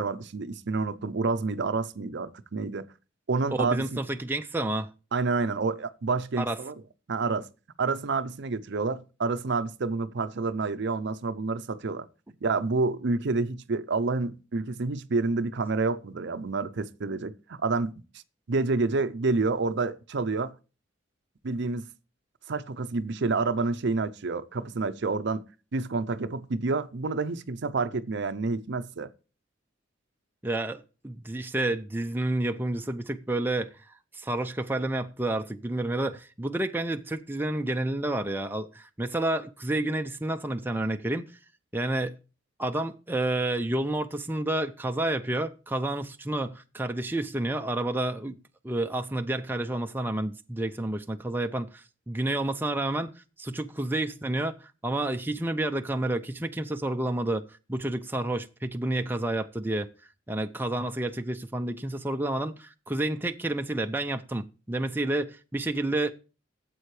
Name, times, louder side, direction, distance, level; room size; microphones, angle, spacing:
voice 1, 0.0-2.9 3.3-4.0 5.1-6.7 7.1-7.5 7.8-12.1 12.4-17.9 18.5-20.5 21.4-21.9 22.5-25.4 25.7-29.1, right 3 dB, 60° right, 0.6 m, -28 dB
voice 2, 3.5-4.9 6.4-6.6 30.4-41.2 41.7-42.2 42.6-48.4 48.6-57.4 57.7-59.9 60.3-66.1, right 1 dB, 10° right, 0.5 m, -30 dB
12.5 x 7.8 x 3.2 m
head